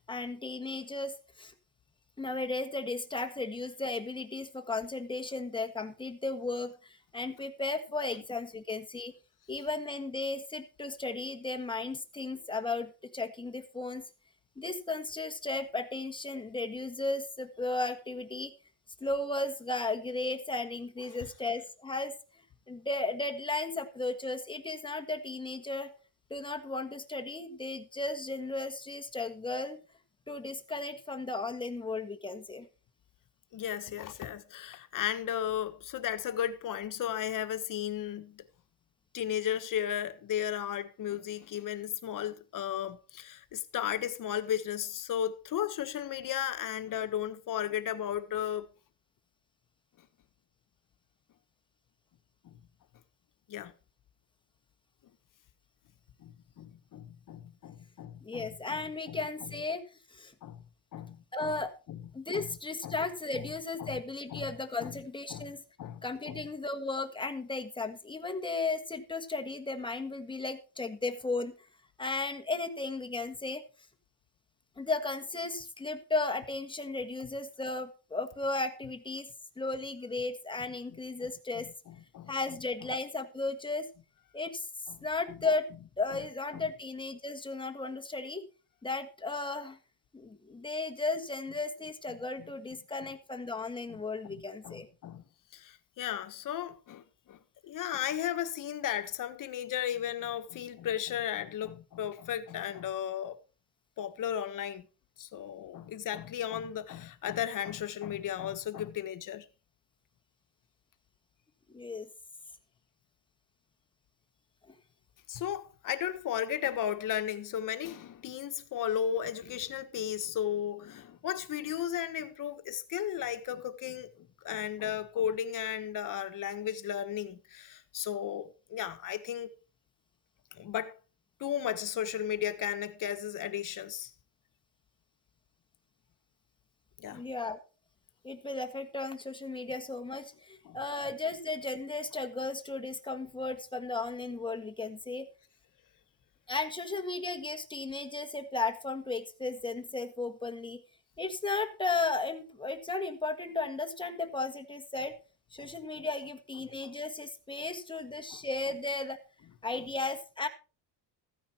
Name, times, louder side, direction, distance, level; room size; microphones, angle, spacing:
voice 1, 0.1-1.5 2.2-9.1 9.5-14.0 14.6-18.5 19.0-22.1 22.7-25.9 26.3-29.8 30.3-32.7 58.2-59.8 60.1-60.3 61.3-61.7 62.1-65.6 66.0-71.5 72.0-73.6 74.8-79.3 79.6-81.7 82.3-83.9 84.3-84.6 85.0-85.7 86.0-88.5 88.8-89.8 90.1-94.9 111.7-112.1 137.1-137.6 138.2-145.3 146.5-150.8 151.2-155.1 155.5-159.2 159.6-160.5, left 3 dB, 10° left, 1.5 m, -35 dB
voice 2, 33.5-38.4 39.1-48.7 52.4-52.6 53.5-53.7 56.2-59.5 60.4-60.6 60.9-61.6 61.9-62.0 62.3-62.6 62.8-63.0 63.3-63.4 63.8-64.0 64.3-64.5 64.8-65.0 65.3-65.5 65.8-66.5 80.9-82.3 84.9-85.4 86.1-86.2 86.5-86.6 92.4-92.5 93.0-93.1 93.9-95.2 95.5-103.4 104.0-104.9 105.2-109.4 115.3-129.5 130.5-130.9 131.4-134.1 137.0-137.2 140.6-140.8 155.6-155.7 156.8-156.9 158.3-158.4 159.7-159.8, left 10 dB, 50° left, 1.5 m, -35 dB
15.0 x 9.8 x 4.5 m
cardioid pair, 145°, 40 cm